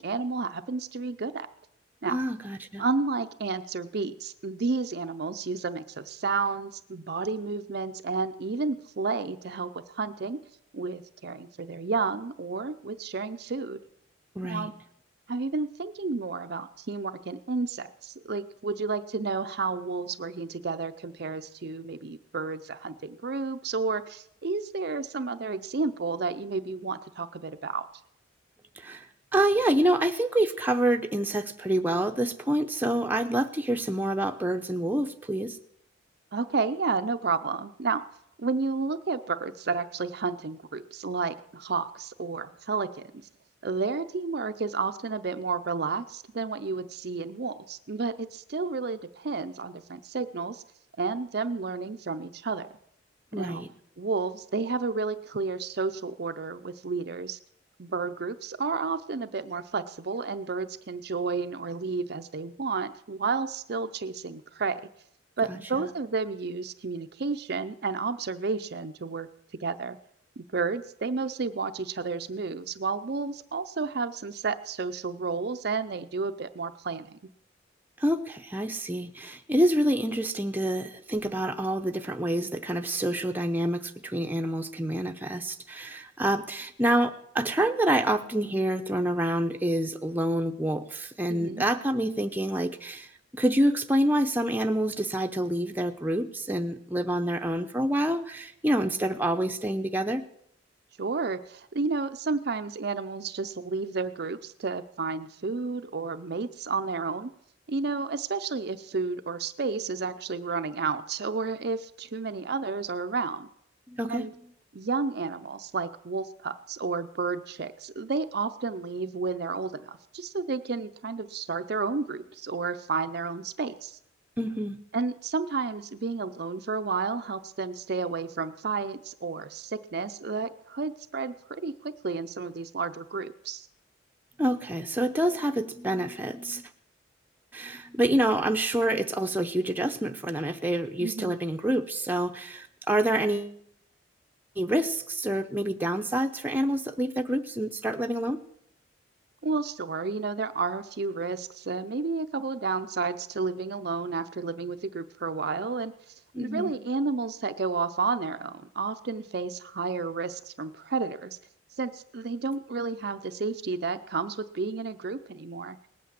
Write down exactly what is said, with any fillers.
animal happens to be good at. Now, Ah, gotcha. unlike ants or bees, these animals use a mix of sounds, body movements, and even play to help with hunting, with caring for their young, or with sharing food. Right. Now, have you been thinking more about teamwork in insects? Like, would you like to know how wolves working together compares to maybe birds that hunt in groups? Or is there some other example that you maybe want to talk a bit about? Uh, yeah, you know, I think we've covered insects pretty well at this point, so I'd love to hear some more about birds and wolves, please. Okay, yeah, no problem. Now, when you look at birds that actually hunt in groups, like hawks or pelicans, their teamwork is often a bit more relaxed than what you would see in wolves, but it still really depends on different signals and them learning from each other. Now, Right. wolves, they have a really clear social order with leaders. Bird groups are often a bit more flexible, and birds can join or leave as they want while still chasing prey. But both Gotcha. of them use communication and observation to work together. Birds, they mostly watch each other's moves, while wolves also have some set social roles and they do a bit more planning. Okay, I see. It is really interesting to think about all the different ways that kind of social dynamics between animals can manifest. Uh, Now, a term that I often hear thrown around is lone wolf, and Mhm. that got me thinking, like, could you explain why some animals decide to leave their groups and live on their own for a while, you know, instead of always staying together? Sure. You know, sometimes animals just leave their groups to find food or mates on their own, you know, especially if food or space is actually running out or if too many others are around. Okay. And young animals like wolf pups or bird chicks, they often leave when they're old enough, just so they can kind of start their own groups or find their own space. Mm-hmm. And sometimes being alone for a while helps them stay away from fights or sickness that could spread pretty quickly in some of these larger groups. Okay, so it does have its benefits. But, you know, I'm sure it's also a huge adjustment for them if they're used to Mhm. living in groups. So, are there any risks or maybe downsides for animals that leave their groups and start living alone? Well, sure, you know, there are a few risks, uh, maybe a couple of downsides to living alone after living with a group for a while. And really, Hmm. animals that go off on their own often face higher risks from predators since they don't really have the safety that comes with being in a group anymore.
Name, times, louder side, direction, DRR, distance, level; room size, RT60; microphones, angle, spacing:
voice 1, 0.0-1.5 2.0-2.2 2.8-10.4 10.7-13.8 14.4-14.7 15.3-27.9 36.3-38.0 38.4-43.3 43.6-50.6 51.0-52.7 53.4-53.6 54.0-57.4 57.8-64.8 65.4-69.3 69.6-70.0 70.4-77.2 91.3-91.6 101.0-107.3 107.7-113.5 114.1-114.3 114.7-124.0 124.9-133.7 141.0-141.5 149.4-155.9 156.4-161.4 161.8-165.8, right 4 dB, 60° right, 9 dB, 0.6 m, -31 dB
voice 2, 2.1-2.8 14.4-14.7 28.8-29.1 29.3-35.6 53.3-53.7 65.5-65.9 78.0-100.2 113.9-114.2 124.4-124.8 134.4-136.6 137.5-143.6 144.6-148.4 156.3-156.8, right 1 dB, 10° right, 4 dB, 0.8 m, -27 dB
19.0 x 8.4 x 7.5 m, 0.74 s
head